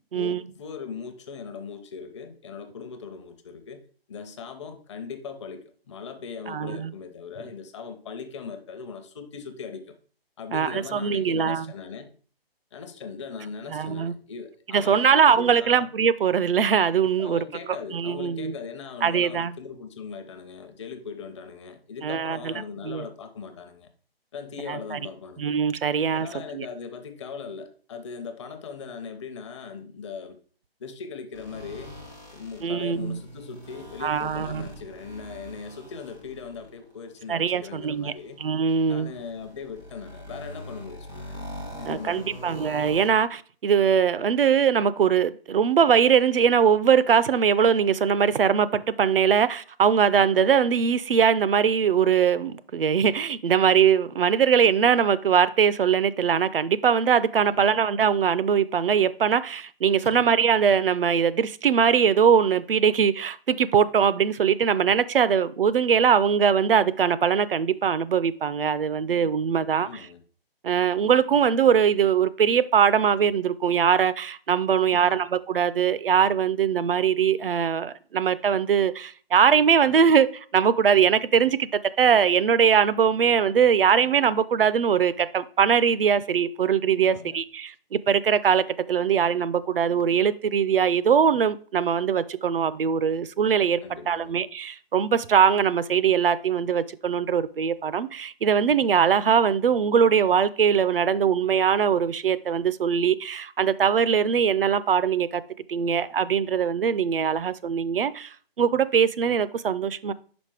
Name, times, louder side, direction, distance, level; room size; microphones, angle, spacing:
voice 1, 0.1-10.0 10.4-12.1 12.7-15.9 17.2-23.9 24.3-25.6 26.1-30.4 30.8-32.0 32.3-38.4 38.9-41.4 41.8-42.6 57.4-57.8 60.1-60.3 69.6-70.2 74.9-75.2 87.0-87.4 93.8-94.4, left 5 dB, 30° left, 0.7 m, -39 dB
voice 2, 6.5-6.9 10.5-11.6 13.7-14.1 14.7-17.4 17.9-18.5 19.0-19.5 22.0-22.5 22.8-23.0 24.7-25.0 25.4-26.7 32.6-33.2 34.0-34.7 37.3-38.1 38.4-39.1 41.8-69.9 70.6-81.7 82.0-93.8 94.1-105.4 105.7-110.1, right 7 dB, 65° right, 0.5 m, -21 dB
sound 1, 31.3-43.1, equal, 5° left, 0.4 m, -43 dB
5.2 x 5.1 x 4.8 m
figure-of-eight pair, 140°, 31 cm